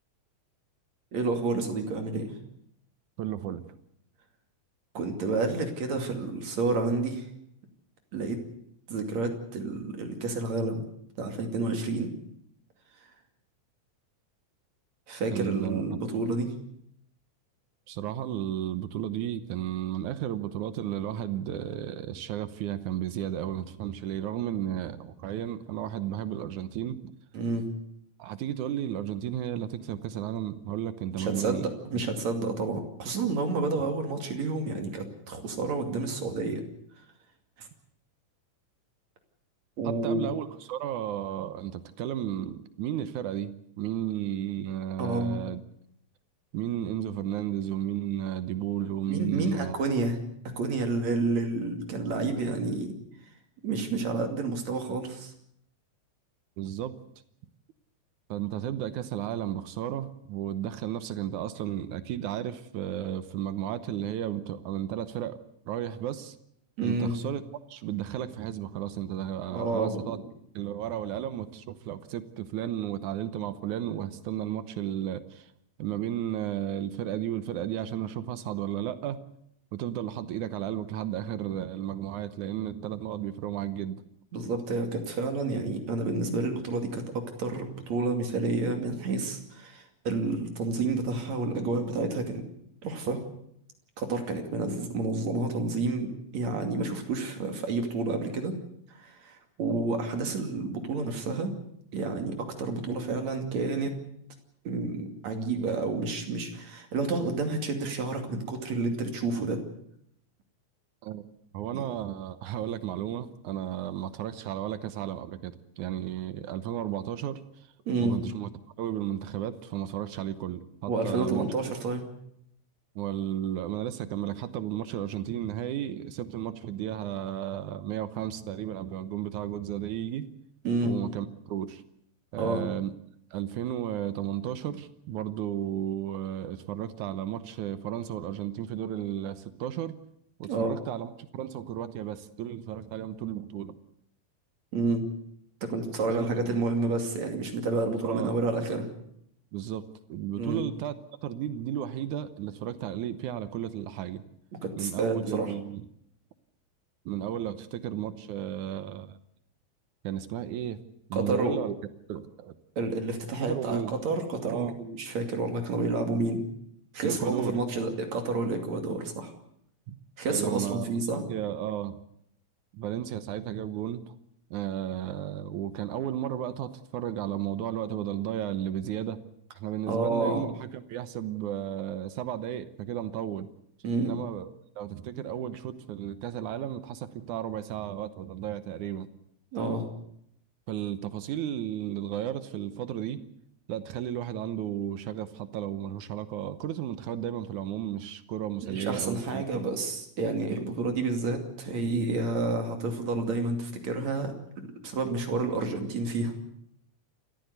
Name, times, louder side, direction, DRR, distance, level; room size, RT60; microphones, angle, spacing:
voice 1, 1.1-2.3 5.0-7.3 8.1-8.4 8.9-10.8 11.2-12.1 15.1-16.5 27.3-27.7 31.2-36.6 37.6-37.7 39.8-40.2 45.0-45.4 49.1-50.2 50.6-53.0 53.6-55.3 66.8-67.2 69.5-70.2 84.3-92.4 92.8-93.2 94.0-98.5 99.0-101.6 101.9-103.9 104.7-109.6 111.7-111.8 117.9-118.2 120.9-122.0 130.6-131.0 132.4-132.6 140.5-140.7 144.7-145.1 145.6-148.9 150.4-150.6 154.6-155.5 161.1-161.6 162.8-166.4 166.9-169.3 170.2-171.2 179.9-180.4 183.8-184.1 189.5-189.8 198.6-206.3, right 3 dB, 65° right, 5 dB, 3.8 m, -30 dB
voice 2, 3.2-3.7 15.3-16.0 17.9-27.1 28.2-31.7 31.9-32.0 32.7-32.9 39.8-45.6 46.5-49.7 56.6-57.0 58.3-65.4 65.7-66.4 66.8-67.4 67.7-70.2 70.6-75.5 75.8-79.2 79.7-84.0 111.0-111.3 111.5-117.4 118.0-118.5 118.8-121.5 123.0-130.3 130.8-131.8 132.3-132.9 133.3-140.0 140.4-143.8 146.1-146.3 148.0-148.3 149.5-151.0 151.2-154.2 154.8-155.9 157.1-159.2 160.0-160.8 161.1-161.8 162.1-162.6 163.4-163.9 164.4-164.7 167.0-167.6 169.9-170.0 170.3-170.9 171.3-172.0 172.7-174.0 174.5-179.2 179.6-183.5 184.1-184.5 184.8-189.1 190.7-193.2 193.7-199.7, right 11 dB, 80° right, 13 dB, 2.4 m, -33 dB
28.0 x 14.5 x 8.1 m, 0.73 s
omnidirectional pair, 3.5 m